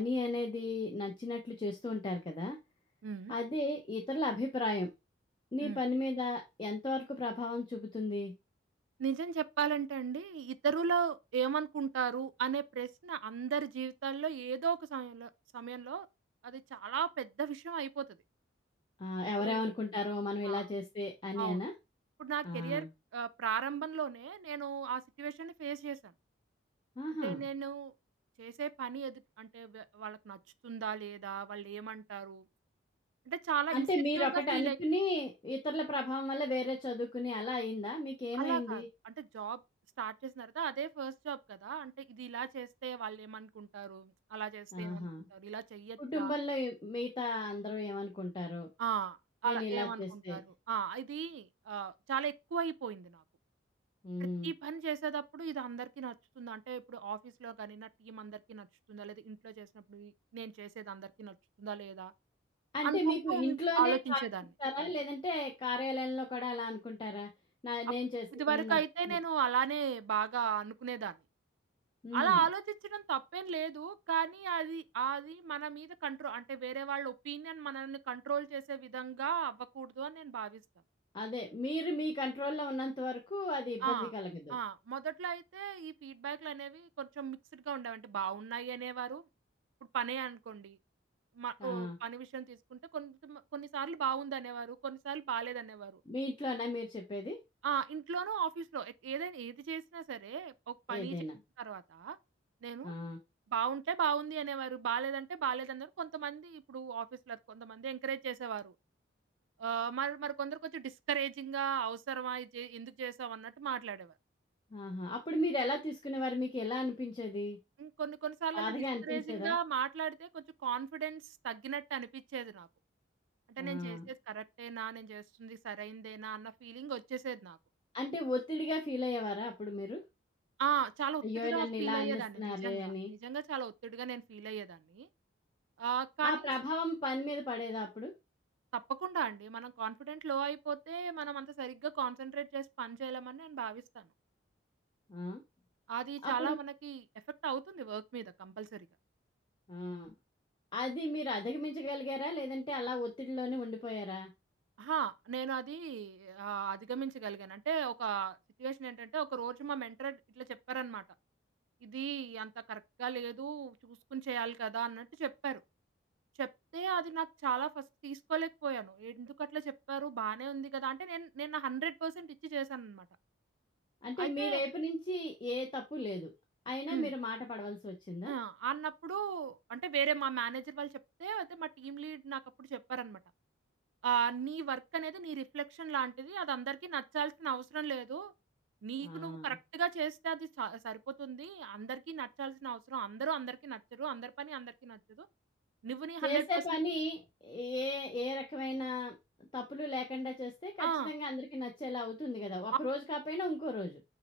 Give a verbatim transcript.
పని అనేది నచ్చినట్లు చేస్తూ ఉంటారు కదా! హ్మ్. అదే ఇతరుల అభిప్రాయం నీ హ్మ్. పని మీద ఎంతవరకు ప్రభావం చూపుతుంది? నిజం చెప్పాలంటే అండి, ఇతరులు ఏమనుకుంటారు అనే ప్రశ్న అందరి జీవితాల్లో ఏదో ఒక సమయంలో సమయంలో అది చాలా పెద్ద విషయం అయిపోతది. ఆ! ఇప్పుడు ఎవరేమనుకుంటారో మనం ఆ! ఇలా చేస్తే అవును. అనేనా? ఇప్పుడు నా ఆ! కెరియర్ ఆహ్, ప్రారంభంలోనే నేను ఆ సిట్యుయేషన్‌ని ఫేస్ చేశాను. అంటే ఆహా! నేను చేసే పని ఎదు అంటే వె వాళ్ళకి నచ్చుతుందా? లేదా? వాళ్ళేమంటారు? అంటే చాలా అంటే ఇన్‌సెక్యూర్‌గా మీరొకటి ఫీల్ అయి అనుకుని ఇతరుల ప్రభావం వల్ల వేరే చదువుకుని అలా అయిందా? అలా మీకేమైంది? కాదు. అంటే జాబ్ స్టార్ట్ చేసిన తర్వాత అదే ఫస్ట్ జాబ్ కదా! అంటే ఇది ఇలా చేస్తే వాళ్ళేమనుకుంటారు? అలా చేస్తే ఆహా! ఏమనుకుంటారు? ఇలా చెయ్యొచ్చా? కుటుంబంలో ఎ మిగతా అందరూ ఏమనుకుంటారో? ఆ! అలా నేనిలా చేస్తే? ఏమనుకుంటారు? ఆ! ఇది ఆహ్, చాలా ఎక్కువైపోయింది నాకు. హ్మ్. ప్రతి పని చేసేటప్పుడు ఇది అందరికి నచ్చుతుందా? అంటే ఇప్పుడు ఆఫీస్‌లో గాని నా టీమ్ అందరికి నచ్చుతుందా? లేదా ఇంట్లో చేసినప్పుడు నేను చేసేది అందరికి నచ్చుతుందా? లేదా? అంటే మీకు అనుకుంటూ ఉన్ ఇంట్లోనే ఆలోచించేదాన్ని. ఆలోచిస్తారా? లేదంటే కార్యాలయంలో కూడా అలా అనుకుంటారా? నా అప్ నేను చేసే పని ఇదివరకైతే నచ్చుతుంది. నేను అలానే బాగా అనుకునేదాన్ని. అలా హుహు. ఆలోచించడం తప్పేం లేదు. కానీ అది, అది మన మీద కంట్రో అంటే వేరే వాళ్ళ ఒపీనియన్ మనల్ని కంట్రోల్ చేసే విధంగా అవ్వకూడదు అని నేను భావిస్తాను. అదే మీరు మీ కంట్రోల్‌లో ఉన్నంత వరకు అది ఆ! ఇబ్బంది కలగదు. ఆ! మొదట్లో అయితే ఈ ఫీడ్‌బ్యాక్‌లనేవి కొంచెం మిక్స్‌డ్‌గా ఉండేవి. అంటే బావున్నాయి అనేవారు. ఇప్పుడు పనే అనుకోండి. మ ఆ! ఓహ్! పని విషయం తీసుకుంటే కొంత కొన్ని సార్లు బావుందనేవారు. కొన్నిసార్లు బాలేదనేవారు. మీ ఇంట్లోనా మీరు చెప్పేది? ఆ! ఇంట్లోనూ, ఆఫీస్‌లో ఎ ఏదైనా ఏది చేసినా సరే, ఒక పని ఏదైనా. చేసిన తర్వాత నేను ఆ! బావుంటే బావుంది అనేవారు. బాలేదంటే బాలేదన్నారు. కొంతమంది ఇప్పుడు ఆఫీస్‌లో కొంతమంది ఎంకరేజ్ చేసేవారు. ఆహ్, మరి మరి కొందరు కొంచెం డిస్కరేజింగ్‌గా అవసరమా ఇది చే ఎందుకు చేసావు అన్నట్టు మాట్లాడేవారు. ఆహా! అప్పుడు మీరెలా తీసుకునేవారు? మీకెలా అనిపించేది? హ్మ్. కొన్ని కొన్ని సార్లు అలా బాధగా అనిపించేదా? డిస్కరేజింగ్‌గా మాట్లాడితే కొంచెం కాన్ఫిడెన్స్ తగ్గినట్టు అనిపిచ్చేది నాకు. అంటే ఆ! నేను చేసేది కరెక్టేనా? నేను చేస్తుంది సరైందేనా? అన్న ఫీలింగ్ వచ్చేసేది నాకు. అంటే ఒత్తిడిగా ఫీలయ్యేవారా అప్పుడు మీరు? ఆ! చాలా అయ్యో! ఒత్తిడిగా నన్నిలా ఫీలయ్యేదాన్ని అనేస్తున్నారే నిజంగా. అని. నిజంగా చాలా ఒత్తిడిగా నేను ఫీలయ్యేదాన్ని. ఆహ్, ఆ కానీ ప్రభావం పని మీద పడేదా అప్పుడు? తప్పకుండా అండి. మనం కాన్ఫిడెంట్ లో అయిపోతే మనం అంత సరిగ్గా కాన్సంట్రేట్ చేసి పని చేయలేమని నేను భావిస్తాను. ఆ! అది చాలా అప్పుడు మనకి ఎఫెక్ట్ అవుతుంది వర్క్ మీద కంపల్సరీగా. ఆ! అది మీరు అధిగమించగలిగారా? లేదంటే అలా ఒత్తిడిలోనే ఉండిపోయారా? అహా! నేను అది ఆహ్, అధిగమించగలిగాను. అంటే ఒక సిట్యుయేషన్ ఏంటంటే, ఒక రోజు మా మెంటర్ ఇట్లా చెప్పారనమాట. "ఇది అంత కరెక్ట్‌గా లేదు. చూసుకొని చేయాలి కదా!" అన్నట్టు చెప్పారు. చెప్తే అది నాకు చాలా ఫస్ట్ తీసుకోలేకపోయాను. ఎందుకట్లా చెప్పారు? బానే ఉంది కదా! అంటే నేను నేను నా వంద శాతం ఇచ్చి చేశాననమాట. అంటే మీ అయితే వైపు నుంచి ఏ తప్పు లేదు. అయినా హ్మ్. మీరు మాట పడవలసొచ్చిందా? ఆ! అన్నప్పుడు అంటే వేరే మా మేనేజర్ వాళ్ళు చెప్తే అయితే మా టీమ్ లీడ్ నాకప్పుడు చెప్పారనమాట. ఆహ్, "నీ వర్క్ అనేది నీ రిఫ్లెక్షన్ లాంటిది. అది అందరికి నచ్చాల్సిన అవసరం లేదు. ఆ! నీకు నువ్వు కరెక్ట్‌గా చేస్తే అది స సరిపోతుంది. అందరికీ నచ్చాల్సిన అవసరం అందరూ అందరికి నచ్చరు. అందరి పని అందరికి నచ్చదు. నువ్వు నీ చేసే వంద శాతం" పని ఏ ఏ రకమైన తప్పులు లేకుండా చేస్తే ఆ! ఖచ్చితంగా అందరికి నచ్చేలా అవుతుంది గదా! ఒక రోజు కాపోయినా ఇంకో రోజు.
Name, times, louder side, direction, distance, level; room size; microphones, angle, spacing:
voice 1, 0.0-2.6 3.3-4.9 5.5-8.3 19.0-21.7 22.4-22.9 27.0-27.4 33.7-38.9 44.7-45.3 46.0-48.7 49.4-50.4 54.0-54.5 62.7-64.2 64.6-67.3 67.6-68.8 69.1-69.2 72.0-72.4 81.1-84.6 91.6-92.0 96.1-97.4 100.9-101.4 102.8-103.2 114.7-117.6 118.5-119.5 123.6-124.1 127.9-130.0 131.2-133.1 136.2-138.1 145.1-145.4 146.2-146.5 149.7-150.1 150.7-154.3 174.0-176.3 176.7-178.3 189.0-189.5 196.2-199.2 199.5-204.0, left 1 dB, 25° left, 0.5 m, -35 dB
voice 2, 3.0-3.3 5.6-5.8 9.0-16.1 16.4-18.1 19.4-19.7 20.4-20.6 21.4-21.7 22.2-22.9 23.1-26.1 27.2-27.9 28.4-32.4 33.3-34.8 38.4-39.6 40.0-46.3 48.8-49.2 49.4-53.2 54.2-62.1 62.8-64.4 68.3-71.2 72.1-80.6 83.8-84.1 84.5-89.2 89.9-90.8 91.3-96.0 97.6-101.2 101.6-102.2 102.6-102.9 103.5-108.7 109.6-114.1 117.8-122.7 123.5-127.6 130.6-135.1 135.8-136.4 138.7-144.1 145.9-147.1 147.4-148.9 154.8-161.0 161.8-165.6 166.4-173.1 174.2-174.6 176.9-177.1 178.2-180.9 181.2-183.2 184.0-188.3 188.8-195.3 195.8-196.8 200.8-201.1, right 7 dB, 85° right, 0.4 m, -37 dB
5.8 x 2.0 x 4.0 m
head